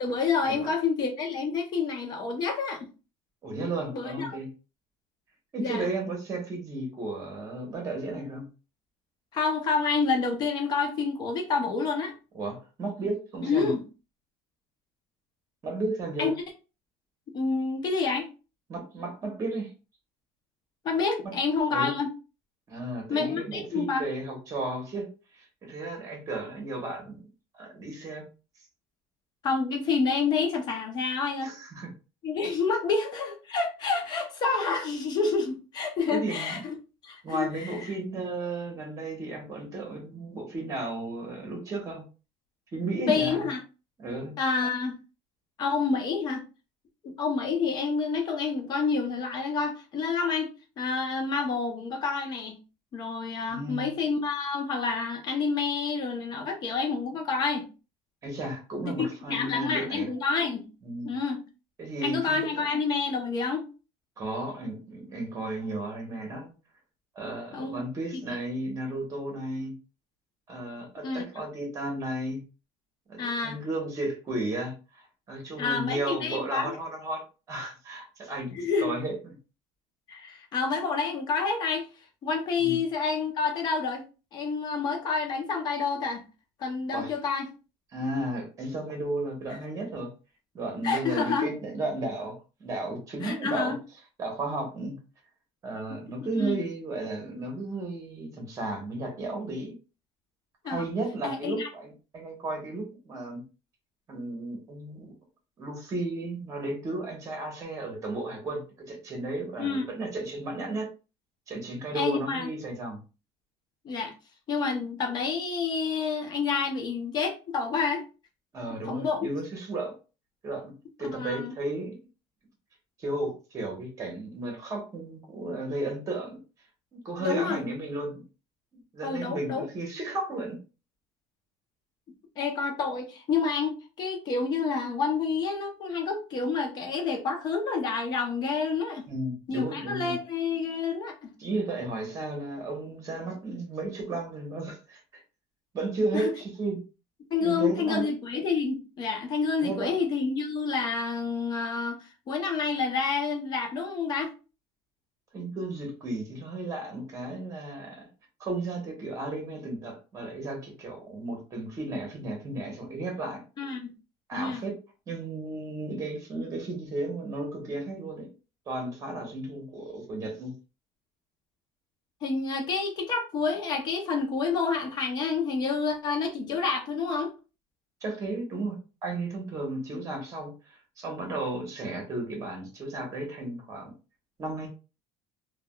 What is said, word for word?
Từ bữa giờ em coi phim Việt đấy là em thấy phim này là ổn nhất á. Ổn nhất luôn. Bữa giờ. Ok. Thế trước đấy Dạ. em có xem phim gì của bác đạo diễn này không? Không không anh, lần đầu tiên em coi phim của Victor Vũ luôn á. Ủa, Móc Biết không xem à? Ừ. Mắt Biếc xem chưa? Anh ừm, cái gì anh? Mắt mắt mắt Biếc đi. Mắt Biếc Mắt em không coi ừ. luôn. À, Mắt thấy Mắt bộ Biếc không phim coi. về học trò học siếc. Thế là anh tưởng là nhiều bạn ờ, đi xem. Không, cái phim đấy em thấy sàm sàm sao anh ơi. Mắt Biếc sao? Thế thì ngoài mấy bộ phim uh, gần đây thì em có ấn tượng với bộ phim nào uh, lúc trước không? Phim Mỹ chẳng Phim hạn. hả? Ừ. À, Âu Mỹ hả? Âu Mỹ thì em nói chung em cũng coi nhiều thể loại nên coi lớn lắm anh. À, Marvel cũng có coi nè, rồi à, ừ. mấy phim uh, hoặc là anime rồi này nọ các kiểu em cũng có coi. Ấy chà, cũng là một fan lãng mạn em cũng coi. Ừ. Ừ. Thì anh có coi hay coi anime đồ gì không? Có, anh anh coi nhiều anime lắm. Uh, One Piece này, Naruto này, uh, Attack ừ. on Titan này, à. Thanh Gươm Diệt Quỷ à. Nói chung là à, nhiều bộ là hot hot hot hot. Chắc anh coi hết. À, mấy bộ đấy em coi hết anh. One Piece ừ. em coi tới đâu rồi? Em mới coi đánh xong Kaido thôi, còn đâu Ôi. chưa coi. À, đánh xong Kaido là cái đoạn hay nhất rồi. Đoạn bây giờ đi cái đoạn đảo đảo trứng đảo đảo khoa học. Uh, nó cứ hơi gọi là nó cứ hơi sầm sàm mới nhạt nhẽo tí. Hay à, nhất là à, cái lúc anh anh anh coi cái lúc mà um, Luffy nó đến cứu anh trai Ace ở tổng bộ hải quân, cái trận chiến đấy là ừ. vẫn là trận chiến mãn nhãn nhất. Trận chiến Kaido Ê, nó mà... đi dài dòng. Dạ, nhưng mà tập đấy anh Giai bị chết tội quá. Ờ đúng rồi, điều nó sẽ xúc động. Cái đoạn cái tập à. đấy thấy kiểu kiểu cái cảnh mà nó khóc cũng là gây ấn tượng, cũng hơi ám ảnh đến mình luôn, dẫn ừ, đến đúng, mình đúng. khi suýt khóc luôn. Ê coi tội, nhưng mà anh cái kiểu như là One Piece á, nó hay có kiểu mà kể về quá khứ nó dài dòng ghê luôn á. Ừ, nhiều cái nó lên ghê luôn á. Chính vì vậy hỏi sao là ông ra mắt mấy chục năm rồi mà vẫn chưa hết phim. Thanh Gươm Thanh Gươm Diệt Quỷ thì dạ Thanh Gươm Diệt Quỷ thì thì như là uh, cuối năm nay là ra rạp đúng không ta? Thanh Gươm Diệt Quỷ thì nó hơi lạ một cái là không ra theo kiểu anime từng tập mà lại ra kiểu kiểu một từng phim lẻ phim lẻ phim lẻ xong lại ghép lại. ừ. ảo ừ. phết. Nhưng những cái những cái phim như thế mà nó cực kỳ hay luôn đấy, toàn phá đảo doanh thu của của Nhật luôn. Hình cái cái chap cuối là cái phần cuối Vô Hạn Thành á, hình như nó chỉ chiếu rạp thôi đúng không? Chắc thế, đúng rồi. Anh ấy thông thường chiếu rạp xong xong bắt đầu xẻ từ cái bản chiếu rạp đấy thành khoảng năm hay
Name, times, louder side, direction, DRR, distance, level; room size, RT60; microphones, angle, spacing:
voice 1, 0.0-2.9 3.9-4.3 5.6-5.9 9.3-12.1 13.4-13.8 16.2-16.3 17.3-18.3 20.8-22.1 23.1-24.0 29.4-31.5 32.2-36.7 37.0-37.8 43.1-43.6 44.4-45.0 45.6-46.4 47.0-50.5 50.8-52.6 52.9-57.7 59.0-60.7 61.0-61.4 62.0-63.7 67.5-67.8 68.1-68.2 71.0-71.3 73.2-73.6 75.6-76.7 78.5-78.9 80.1-81.9 82.2-84.1 84.3-86.2 86.6-87.5 90.8-91.5 93.2-93.8 96.3-96.6 100.6-100.9 101.2-101.7 109.6-109.8 111.9-112.5 113.8-114.1 114.5-118.0 118.7-119.2 121.1-121.5 127.2-127.6 129.0-129.6 132.4-139.1 139.5-141.3 146.1-146.3 147.3-154.3 163.6-163.9 164.3-164.7 172.2-177.3, left 5 dB, 35° left, 4 dB, 0.6 m, -28 dB
voice 2, 3.4-4.5 5.5-8.5 12.3-13.7 15.6-16.3 18.7-19.7 21.2-21.3 21.7-21.9 22.7-25.1 25.3-27.2 27.5-28.3 31.4-31.9 36.1-36.6 37.2-42.0 42.7-43.5 44.0-44.3 53.5-53.9 58.2-60.1 60.8-61.1 61.8-62.6 64.2-66.5 67.1-69.8 70.5-72.4 73.1-77.2 77.5-78.5 78.8-79.3 82.6-82.8 86.9-87.1 87.9-90.1 90.5-92.3 92.6-93.7 94.2-95.0 95.6-99.7 100.6-103.4 104.1-105.1 105.6-110.9 111.5-113.0 118.5-119.9 120.4-120.7 121.0-122.0 123.0-126.4 126.9-128.2 128.9-130.6 139.1-140.1 141.4-145.2 145.7-146.8 147.4-148.1 149.6-149.9 155.3-158.1 158.4-163.4 164.3-164.7 165.1-168.3 168.7-170.5 178.0-183.9 184.4-184.7, right 2 dB, 25° right, 2 dB, 1.0 m, -34 dB
3.3 x 2.2 x 2.2 m, 0.32 s
cardioid pair, 170°, 13 cm